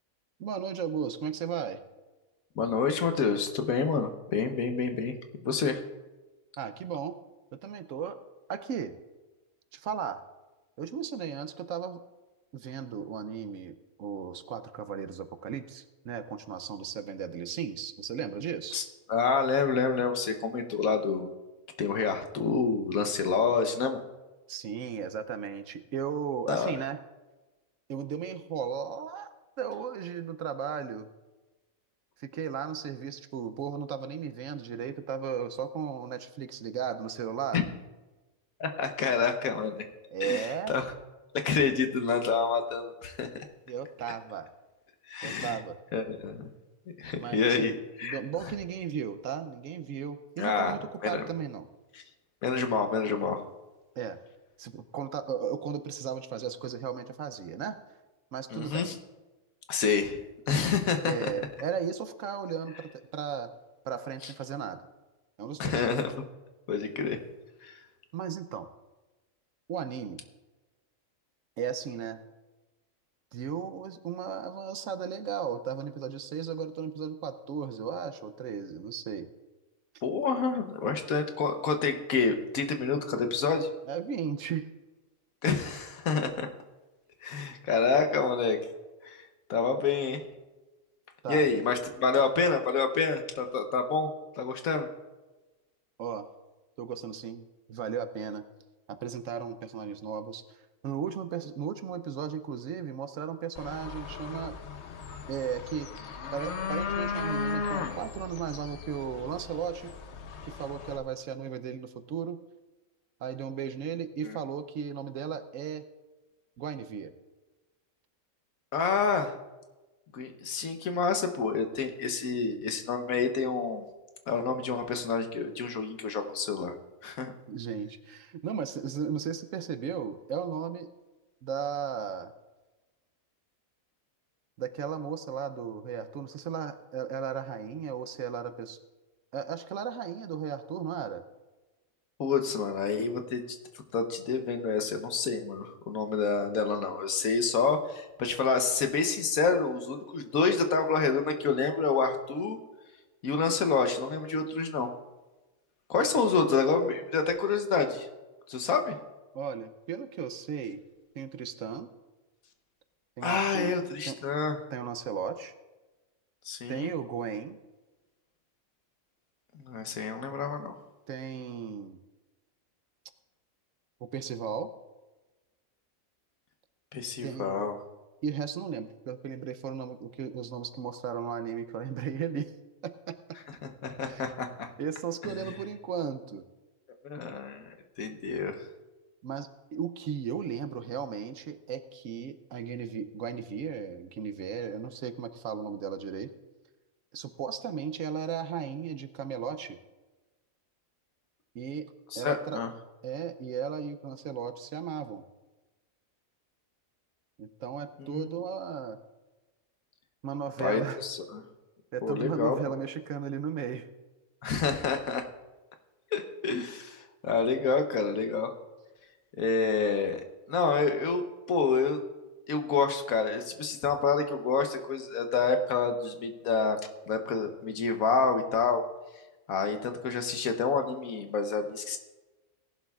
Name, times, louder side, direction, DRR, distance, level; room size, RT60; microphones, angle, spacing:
voice 1, 0.4-1.8 6.6-7.2 7.6-8.2 8.5-8.9 9.7-10.2 10.8-12.0 12.5-18.8 24.5-27.0 27.9-29.3 29.6-31.1 32.2-37.6 40.1-40.7 43.7-44.5 45.2-45.8 47.2-51.6 54.0-54.2 54.6-57.8 58.3-58.9 61.0-63.5 63.8-64.8 65.4-65.9 68.1-68.7 69.7-70.2 71.6-72.2 73.3-79.3 83.9-84.7 91.2-91.5 96.0-96.3 96.8-98.4 98.9-100.4 100.8-104.6 105.3-105.9 106.3-109.9 110.4-112.4 113.2-115.8 116.6-117.1 127.5-130.9 131.4-132.3 134.6-138.8 139.3-141.2 159.3-160.8 161.1-161.9 163.2-163.8 164.0-164.2 164.7-165.5 166.7-167.6 171.1-172.0 174.1-174.7 177.2-177.7 178.2-182.5 182.8-183.2 184.0-184.3 184.8-186.4 189.2-196.3 197.1-199.8 201.5-202.6 203.0-205.2 207.4-209.0 210.2-211.0 211.9-213.9, right 8 dB, 75° right, 11 dB, 1.0 m, -35 dB
voice 2, 2.6-5.1 5.4-5.8 18.7-21.3 21.8-24.0 26.5-26.7 37.5-37.6 38.6-39.8 40.2-40.8 41.3-43.3 45.1-45.6 45.9-46.5 47.0-47.7 48.0-48.2 50.4-50.8 51.0-51.2 52.4-53.4 58.5-58.9 59.7-60.2 60.5-61.1 65.6-66.1 66.7-67.2 67.6-67.7 80.0-83.7 85.4-86.5 87.2-88.6 89.0-89.2 89.5-90.2 91.3-94.9 114.2-114.4 118.7-119.4 120.1-123.8 124.3-126.7 127.0-127.3 142.2-143.6 143.9-152.6 153.2-154.9 155.9-158.1 158.5-159.0 163.2-164.6 166.4-166.9 169.5-170.7 176.9-177.7 183.8-184.7 185.2-185.4 187.0-188.6 202.1-202.7 208.0-208.3 210.6-211.4 212.0-212.6 214.4-215.2 216.1-218.5 219.4-220.2 220.5-222.0 222.5-226.8 227.1-228.8 229.5-232.0, left 5 dB, 90° left, 7 dB, 1.4 m, -28 dB
sound 1, 103.6-111.0, left 5 dB, 60° left, 1.0 m, -36 dB
18.0 x 11.5 x 2.4 m, 1.2 s
omnidirectional pair, 1.4 m